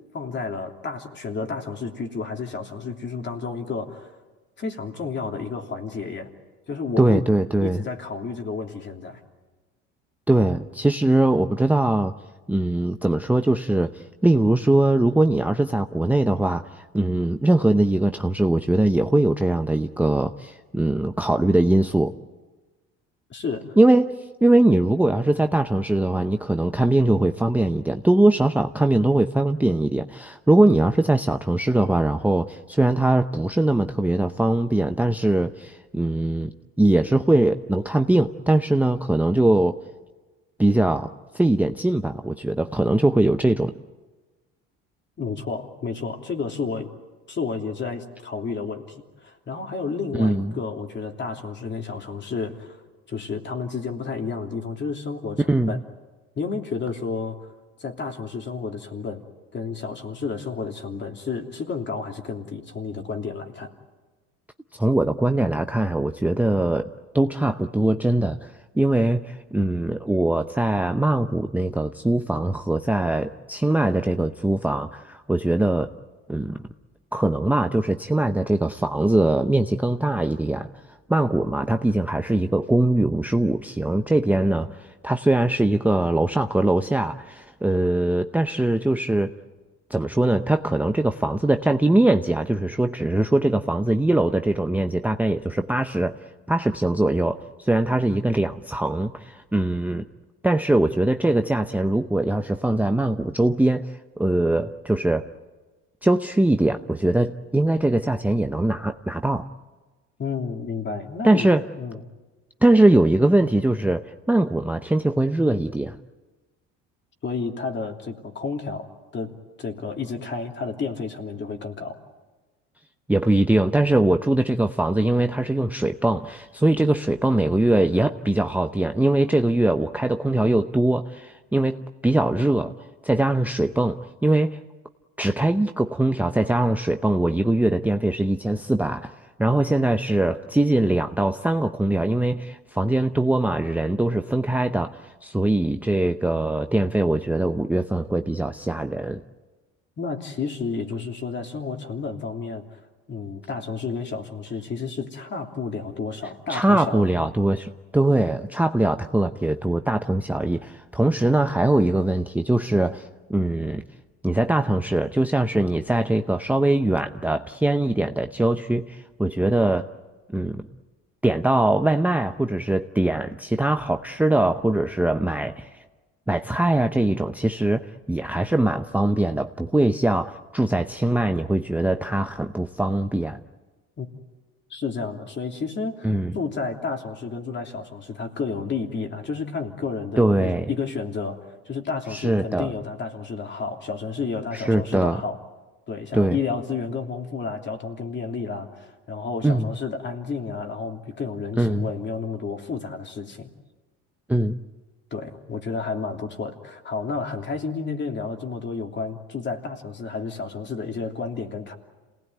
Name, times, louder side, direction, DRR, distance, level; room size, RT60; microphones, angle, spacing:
voice 1, 0.1-4.1 4.6-6.3 6.7-7.2 7.6-9.2 23.3-23.8 45.2-46.9 47.3-48.8 49.2-52.8 53.1-55.8 56.4-57.4 57.8-59.2 59.5-63.7 110.2-111.5 111.8-112.0 117.2-118.9 119.1-122.0 150.0-152.6 153.1-157.3 184.0-184.1 184.7-191.4 191.6-195.4 195.9-203.5 205.1-211.7, left 5 dB, 40° left, 3 dB, 3.1 m, -31 dB
voice 2, 7.0-7.8 10.3-12.1 12.5-22.1 23.8-39.8 40.6-43.7 50.1-50.5 55.5-55.8 64.7-66.9 67.1-75.9 76.3-76.7 77.1-80.7 81.1-84.8 85.0-89.3 89.9-96.2 96.5-100.1 100.4-105.3 106.0-109.5 111.2-111.7 112.6-116.0 123.1-132.7 133.0-134.6 135.2-139.1 139.4-149.2 156.5-163.8 164.2-169.9 170.3-170.6 171.2-175.7 176.3-183.4 186.0-186.4 190.2-190.7 192.1-192.7 194.5-195.2 196.1-196.4 199.4-199.7 201.6-201.9 204.3-204.6, right 1 dB, 5° right, 6 dB, 0.7 m, -21 dB
27.5 x 18.5 x 9.3 m, 1.3 s
supercardioid pair, 90°, 30 cm